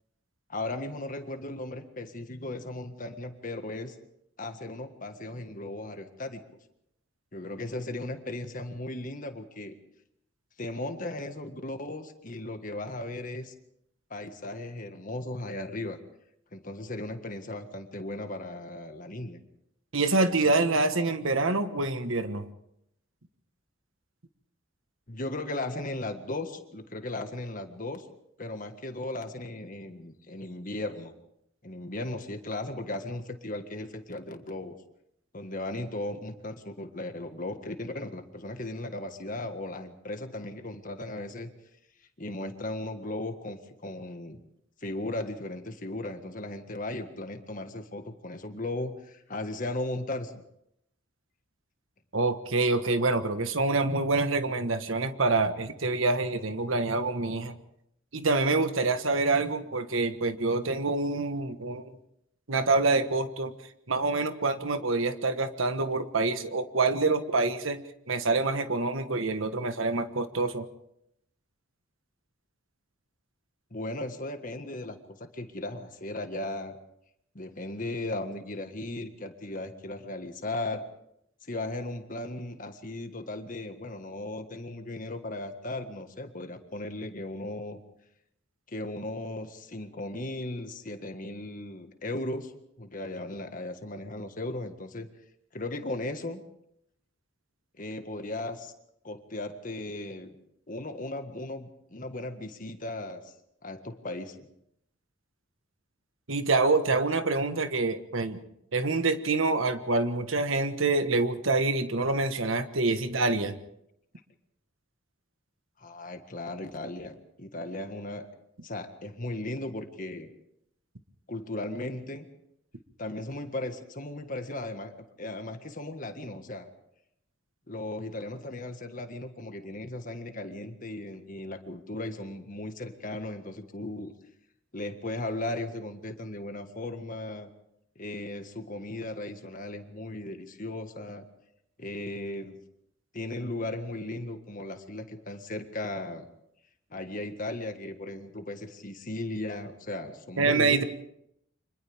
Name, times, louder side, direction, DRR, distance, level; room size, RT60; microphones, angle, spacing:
voice 1, 0.5-4.0 4.4-6.4 7.3-9.8 10.6-13.5 14.1-16.0 16.5-19.4 25.1-28.1 28.4-31.1 31.6-34.8 35.3-41.5 42.2-44.4 44.8-50.4 73.7-76.8 77.3-80.8 81.4-87.8 88.7-92.5 92.8-95.1 95.5-96.4 97.8-98.7 99.0-100.3 100.7-103.3 103.6-104.5 115.8-118.3 118.6-120.3 121.3-122.3 123.0-124.9 125.2-126.7 127.7-134.1 134.7-137.5 137.9-141.2 141.8-142.6 143.1-146.3 146.9-150.8, left 2 dB, 40° left, 7 dB, 1.7 m, -36 dB
voice 2, 19.9-22.5 52.1-57.5 58.1-61.8 62.5-63.6 63.9-70.6 106.3-108.4 108.7-113.6 150.4-150.8, right 3 dB, 80° right, 9 dB, 1.4 m, -26 dB
30.0 x 25.0 x 3.6 m, 0.77 s
head